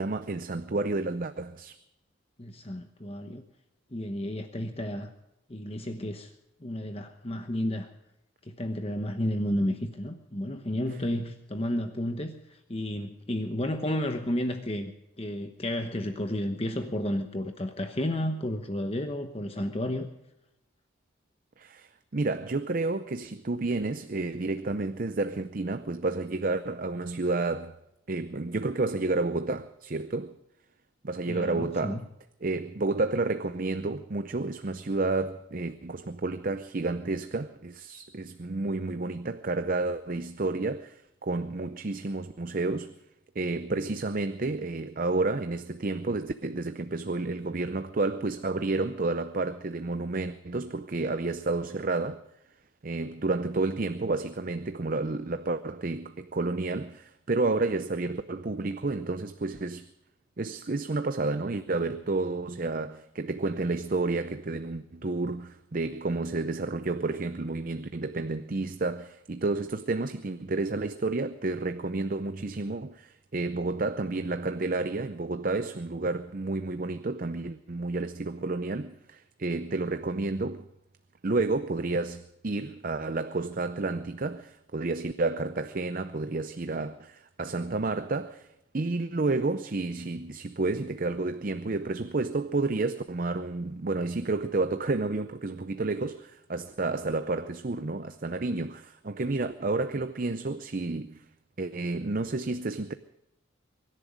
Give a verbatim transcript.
llama El Santuario de las Dagas. El Santuario. Y bien, y ahí está esta iglesia que es una de las más lindas, que está entre las más lindas del mundo, me dijiste, ¿no? Bueno, genial, estoy tomando apuntes. Y, y bueno, ¿cómo me recomiendas que, que, que haga este recorrido? ¿Empiezo por dónde? ¿Por Cartagena? ¿Por el Rodadero? ¿Por el Santuario? Mira, yo creo que si tú vienes eh, directamente desde Argentina, pues vas a llegar a una ciudad, eh, yo creo que vas a llegar a Bogotá, ¿cierto? Vas a llegar a Ya, sí. Bogotá. Eh, Bogotá te la recomiendo mucho, es una ciudad eh, cosmopolita gigantesca, es, es muy muy bonita, cargada de historia, con muchísimos museos. Eh, precisamente eh, ahora, en este tiempo, desde, desde que empezó el, el gobierno actual, pues abrieron toda la parte de monumentos porque había estado cerrada eh, durante todo el tiempo, básicamente como la, la parte eh, colonial, pero ahora ya está abierto al público, entonces pues es, es, es una pasada, ¿no? Ir a ver todo, o sea, que te cuenten la historia, que te den un tour de cómo se desarrolló, por ejemplo, el movimiento independentista y todos estos temas. Si te interesa la historia, te recomiendo muchísimo eh, Bogotá, también La Candelaria en Bogotá es un lugar muy, muy bonito, también muy al estilo colonial, eh, te lo recomiendo. Luego podrías ir a la costa atlántica, podrías ir a Cartagena, podrías ir a, a Santa Marta y luego, si, si, si puedes, si te queda algo de tiempo y de presupuesto, podrías tomar un, bueno, ahí sí creo que te va a tocar en avión porque es un poquito lejos, hasta, hasta la parte sur, ¿no? Hasta Nariño. Aunque mira, ahora que lo pienso, si, eh, no sé si estés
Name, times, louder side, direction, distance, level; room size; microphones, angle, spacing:
voice 1, 0.0-1.8 21.6-27.8 28.1-30.4 31.0-32.0 32.4-43.0 43.4-52.2 52.8-59.9 60.4-80.7 81.2-88.5 88.7-101.2 101.6-102.9, right 3 dB, 40° right, 0.6 m, -30 dB
voice 2, 2.4-3.4 3.9-5.1 5.5-6.3 6.6-7.9 8.4-14.9 15.2-20.1 31.3-32.0, left 1 dB, 30° left, 1.0 m, -32 dB
24.0 x 11.0 x 5.1 m
head